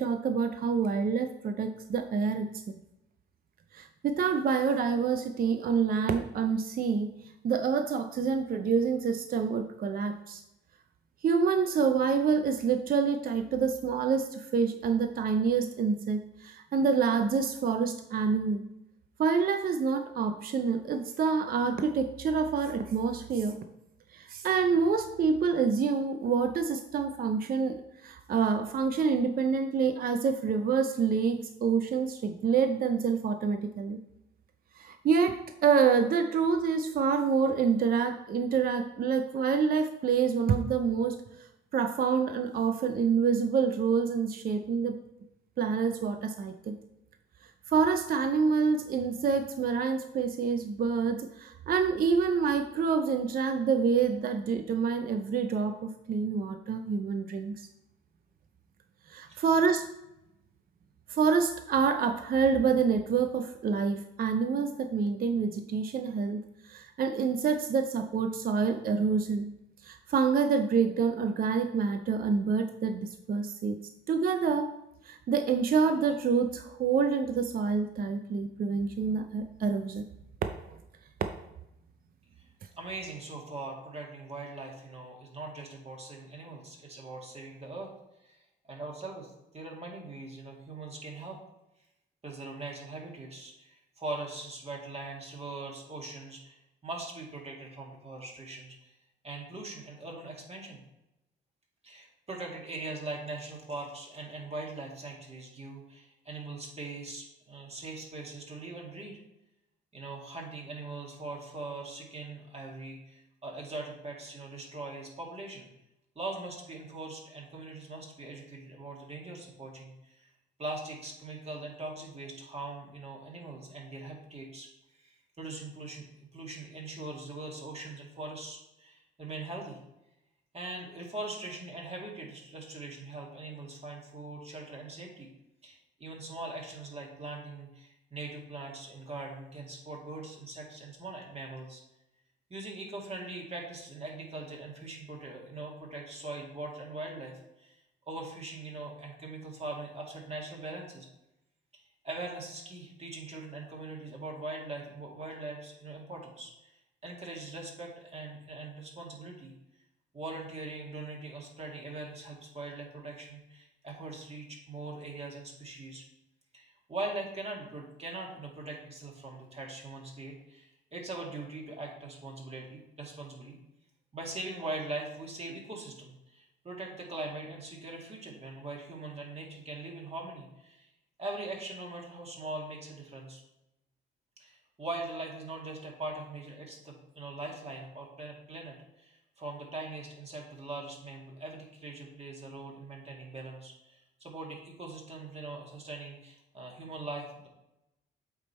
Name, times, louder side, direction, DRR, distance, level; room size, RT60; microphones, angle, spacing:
voice 1, 0.0-2.7 3.7-7.1 7.4-10.4 11.2-18.7 19.2-23.6 24.1-34.0 34.8-41.2 41.7-44.9 45.6-46.8 47.7-57.7 59.1-59.9 61.1-66.4 66.7-69.5 69.8-73.8 74.1-74.7 75.0-80.0, right 5 dB, 45° right, 7 dB, 0.5 m, -27 dB
voice 2, 82.8-87.9 88.2-88.4 88.6-91.4 92.2-98.9 99.2-100.8 101.8-109.2 109.9-115.7 116.2-120.3 120.6-124.7 125.0-129.8 130.5-135.3 135.6-141.8 142.5-147.3 147.6-147.8 148.1-151.1 152.0-156.7 157.0-159.5 160.1-166.0 166.5-173.6 174.1-180.9 181.2-183.4 184.4-197.5, right 2 dB, 30° right, -1 dB, 2.0 m, -41 dB
8.1 x 3.5 x 4.3 m, 0.88 s
cardioid pair, 90°, 20 cm